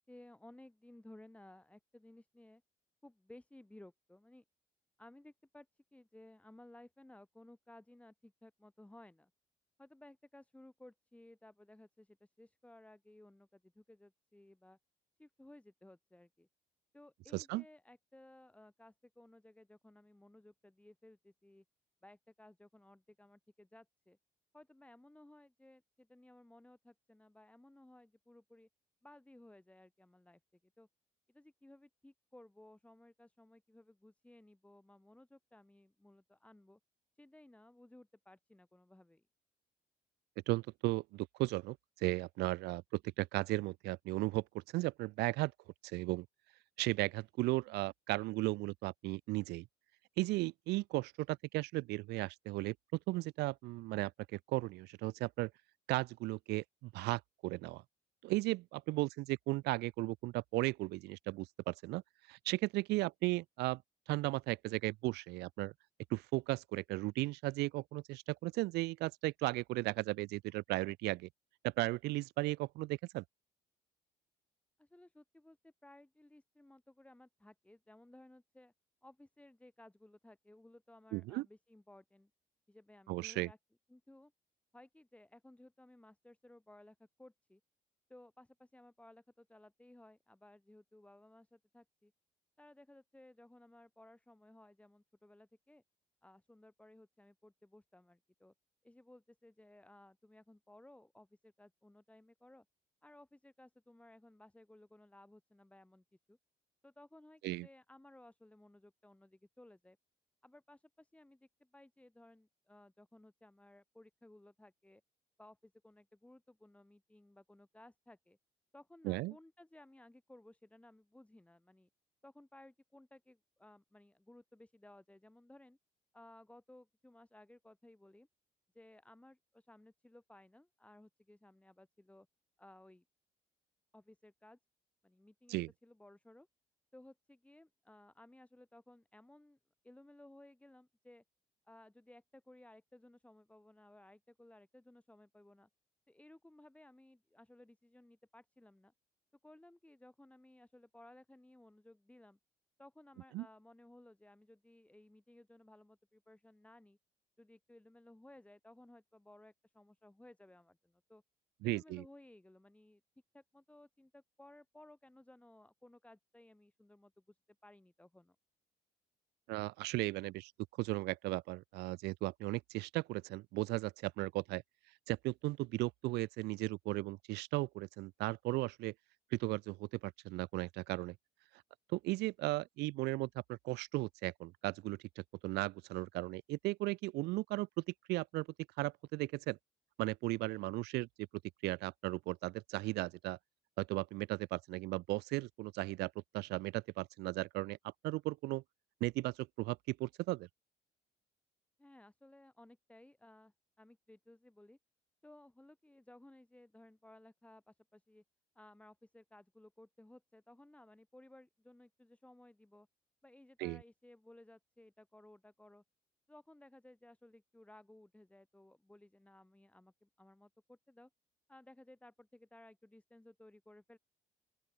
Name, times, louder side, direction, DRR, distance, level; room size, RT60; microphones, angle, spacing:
voice 1, 0.0-2.6 3.0-4.4 5.0-5.7 5.9-9.3 9.8-14.8 15.2-16.5 16.9-21.6 22.0-24.2 24.5-28.7 29.0-30.4 30.8-30.9 31.3-36.8 37.2-39.2 74.8-78.7 79.0-82.3 82.7-83.6 83.9-84.3 84.7-87.6 88.1-92.1 92.6-95.8 96.2-98.5 98.8-102.6 103.0-106.4 106.8-110.0 110.4-115.0 115.4-118.4 118.7-121.9 122.2-125.8 126.1-128.3 128.7-132.3 132.6-133.0 133.9-134.6 135.0-136.5 136.9-139.6 139.8-141.2 141.7-145.7 146.1-148.9 149.4-152.4 152.8-157.0 157.4-161.2 161.6-163.0 163.3-167.1 167.6-168.4 201.8-204.8 205.2-208.2 208.5-212.9 213.2-215.8 216.3-221.1 221.5-224.0, left 1 dB, 5° left, 4.2 m, -59 dB
voice 2, 17.3-17.6 40.5-44.4 44.7-45.5 45.9-46.3 46.8-49.6 50.2-52.7 53.1-55.5 55.9-57.8 58.2-62.0 62.3-63.8 64.1-65.7 66.1-71.3 71.6-73.2 81.1-81.4 83.1-83.5 107.4-107.7 119.0-119.3 135.5-135.7 153.3-153.4 161.6-162.0 169.5-170.5 170.8-174.6 175.1-178.9 179.3-181.1 181.9-187.7 188.1-188.5 188.8-189.6 190.0-191.1 191.6-193.4 193.8-197.8 198.0-198.6 199.0-200.5 213.6-213.8, right 20 dB, 80° right, 0.5 m, -36 dB
open air
cardioid pair, 110°, 17 cm